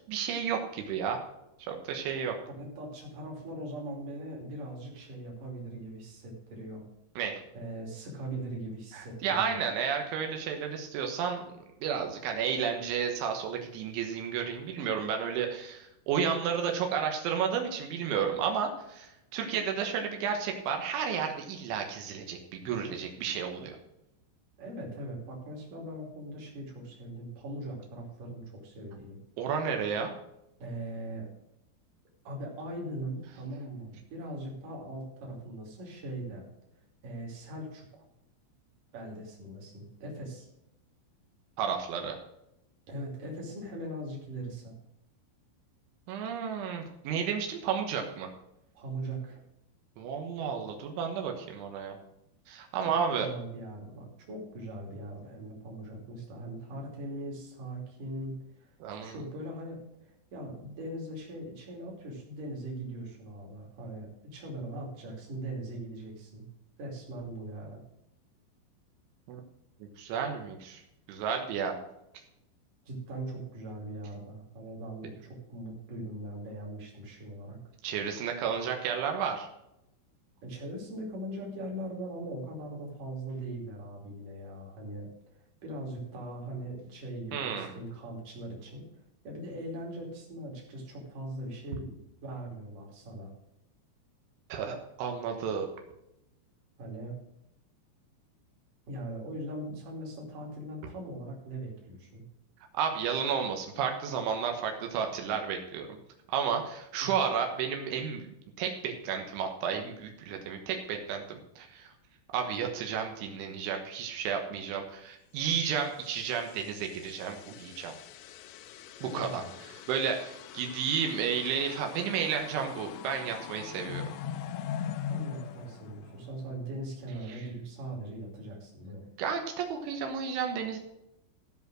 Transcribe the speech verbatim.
Bir şey yok gibi ya. Çok da şey yok. Abi Datça taraflar o zaman beni birazcık şey yapabilir gibi hissettiriyor. Ne? Ee, sıkabilir gibi Ya hissettiriyor. aynen, eğer köylü şeyler istiyorsan birazcık hani eğlence, sağa sola gideyim, gezeyim, göreyim, bilmiyorum, ben öyle o yanları da çok araştırmadığım için bilmiyorum ama Türkiye'de de şöyle bir gerçek var. Her yerde illa gezilecek bir, görülecek bir şey oluyor. Evet, evet, bak mesela ben o konuda şeyi çok sevdim. Pamucak taraflarını çok sevdiğim. Ora nereye? Ee, Abi Aydın'ın, tamam mı? Birazcık daha alt tarafındasın şeyde. ee, Selçuk beldesindesin. Efes. Tarafları. Evet, Efes'in hemen azıcık ilerisi. Hmm, ne demiştin? Pamucak mı? Pamucak. Vallahi Allah, dur ben de bakayım oraya. Ama Çok abi güzel bir yer. Bak çok güzel bir yer hem de Pamucak. Mesela hem tertemiz, sakin. Hiçbir şey yok. hmm, Böyle hani ya denize şey şeyini atıyorsun, denize gidiyorsun abi. Hani çadırını atacaksın, denize gideceksin. Resmen bu yani. güzelmiş. Güzel bir yer. Cidden çok güzel bir yerde. Hani ben çok mutluydum, ben beğenmiştim şey olarak. Çevresinde kalınacak yerler var. E, çevresinde kalınacak yerler var ama o kadar da fazla değiller abi yine ya. Hani birazcık daha hani şey gibi nasıl Hmm. diyeyim, kampçılar için. Ya bir de eğlence açısından açıkçası çok fazla bir şey vermiyorlar sana. Heh, anladım. Hani yani o yüzden sen mesela tatilden tam olarak ne bekliyorsun? Abi yalan olmasın. Farklı zamanlar farklı tatiller bekliyorum. Ama Hı şu hı. ara benim en tek beklentim, hatta en büyük bile demeyeyim, tek beklentim. Abi yatacağım, dinleneceğim, hiçbir şey yapmayacağım. Yiyeceğim, içeceğim, denize gireceğim, uyuyacağım. Bu kadar. Evet. Böyle gideyim, eğleneyim falan. Benim eğlencem bu. Ben yatmayı seviyorum. Sen de yatmayı seviyorsun. Sen sadece deniz kenarına gidip sadece yatacaksın değil mi? Ya kitap okuyacağım, uyuyacağım, deniz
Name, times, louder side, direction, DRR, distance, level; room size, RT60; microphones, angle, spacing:
voice 1, 0.1-1.2 1.6-2.4 7.2-7.4 8.9-11.5 11.8-23.8 29.4-30.1 41.6-42.2 46.1-48.3 50.0-52.0 52.5-53.3 58.8-59.2 69.3-69.4 70.0-70.8 71.1-71.8 77.8-79.5 87.3-87.7 94.5-95.7 102.8-105.9 106.3-108.3 108.6-111.9 112.3-117.9 119.0-124.1 127.3-127.5 129.2-130.8, right 7 dB, 85° right, 3 dB, 3.7 m, -32 dB
voice 2, 2.6-6.8 7.5-9.6 24.6-29.2 30.6-31.3 32.2-36.5 37.0-37.9 38.9-40.5 42.9-44.7 48.7-49.4 52.8-58.7 59.0-66.4 66.8-67.8 72.9-77.6 80.4-85.1 85.6-88.8 89.2-91.9 92.2-93.3 96.8-97.2 98.9-102.2 107.0-107.1 119.0-119.6 125.1-129.1, right 1 dB, 50° right, -1 dB, 4.0 m, -40 dB
sound 1, 115.9-126.6, left 8 dB, 80° left, 2.8 m, -42 dB
15.5 x 5.4 x 6.3 m, 0.84 s
omnidirectional pair, 5.3 m